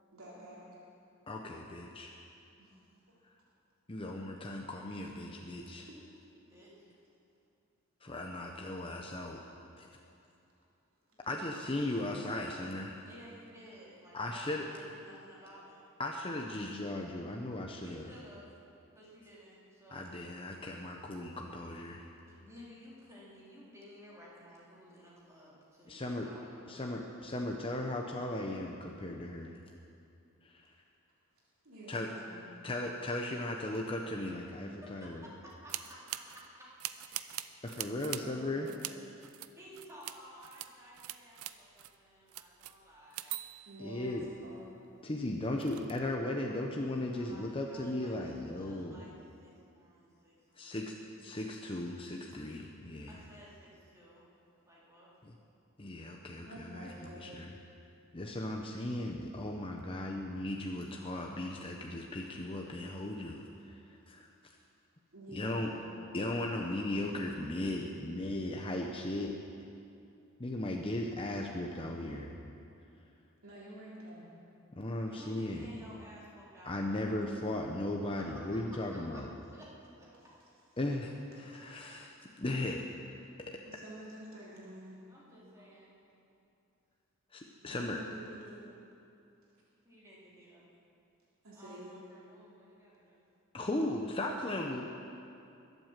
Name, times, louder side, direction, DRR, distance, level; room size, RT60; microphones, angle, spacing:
voice 1, 0.1-0.7 2.6-3.2 5.5-5.6 5.9-6.0 8.0-8.1 31.6-32.4 38.2-38.8 43.7-44.7 56.4-57.3 65.1-65.9 73.4-74.3 82.1-82.2 83.5-85.1 85.6-85.7 87.6-88.7 91.4-92.0, right 1 dB, 65° right, -6 dB, 3.7 m, -49 dB
voice 2, 1.3-2.2 3.9-5.9 8.0-9.4 9.8-9.9 11.3-13.0 14.1-14.7 16.0-18.1 19.9-22.1 25.9-26.3 26.7-29.5 30.4-30.7 31.9-32.1 32.6-35.2 37.6-38.7 43.8-44.2 45.0-49.0 50.6-53.2 55.2-55.3 55.8-57.5 58.1-64.3 65.3-65.7 66.1-69.4 70.4-72.4 74.8-75.7 76.6-79.3 80.8-82.9 83.4-83.6 87.3-88.0 93.5-94.9, left 1 dB, 25° left, 1 dB, 0.9 m, -37 dB
voice 3, 6.4-6.9 11.2-11.3 13.0-15.8 17.8-18.5 18.9-20.1 22.2-26.8 34.8-36.7 37.1-37.2 39.4-43.3 46.9-50.9 53.1-54.3 54.6-55.1 75.0-77.3 78.9-79.2 79.5-79.7 80.0-80.1 81.3-82.0 85.1-85.9 89.8-90.7 91.5-93.2, equal, 15° right, -7 dB, 3.8 m, -55 dB
sound 1, 35.7-36.5 36.8-38.2 38.7-38.9 39.2-40.2 40.4-40.7 40.9-41.9 42.3-44.7 45.2-46.2, right 13 dB, 85° right, 0.6 m, -43 dB
22.0 x 8.2 x 7.5 m, 2.6 s
head